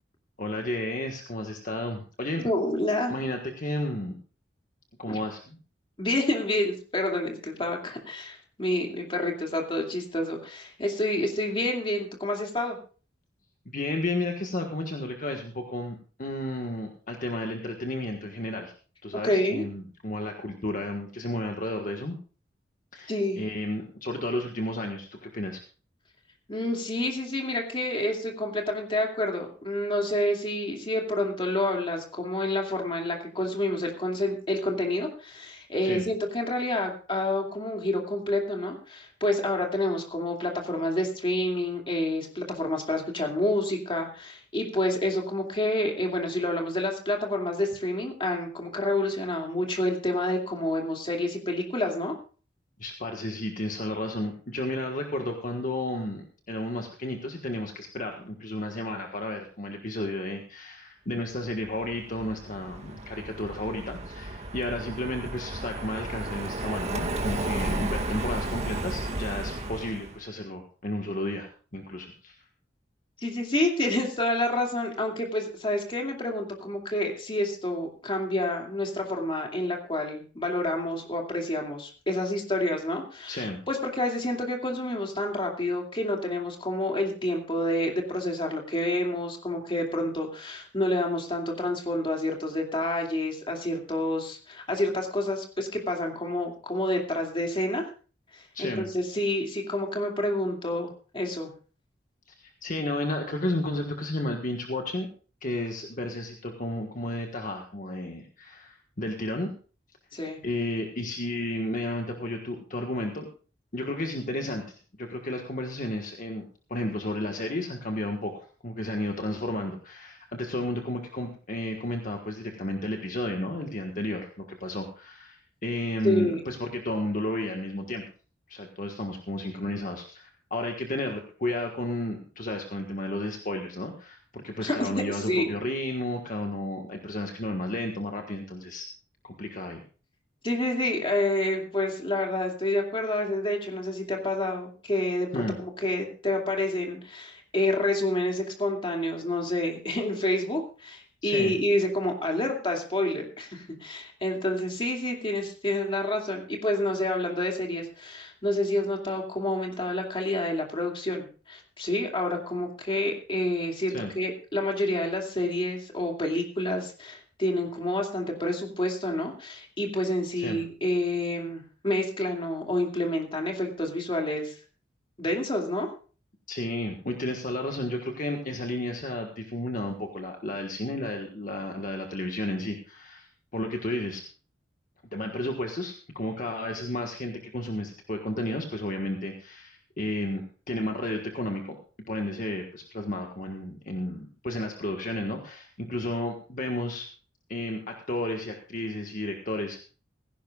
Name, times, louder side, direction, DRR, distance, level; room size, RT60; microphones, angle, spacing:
voice 1, 0.4-2.4 3.1-4.1 5.0-5.6 13.7-18.7 19.0-22.1 22.9-25.6 35.8-36.0 52.8-72.4 83.3-83.6 98.5-98.9 102.4-105.1 105.4-109.5 110.4-113.3 113.7-114.6 115.0-128.0 128.5-138.9 139.4-139.8 145.3-145.6 151.2-151.6 163.9-164.1 170.4-170.6 176.5-184.2 185.1-190.4 190.7-191.7 192.1-197.1 197.5-199.8, left 1 dB, 50° left, 3 dB, 1.5 m, -32 dB
voice 2, 2.4-3.1 5.1-5.2 6.0-12.8 19.1-19.6 23.1-23.4 26.5-52.1 73.2-97.9 98.3-101.5 110.1-110.4 126.0-126.4 134.6-135.5 140.4-174.6 175.2-175.9, left 1 dB, 30° left, 2 dB, 2.5 m, -28 dB
Car passing by, 61.6-70.2, right 1 dB, 40° right, 1.9 m, -33 dB
16.0 x 16.0 x 2.4 m, 0.37 s
head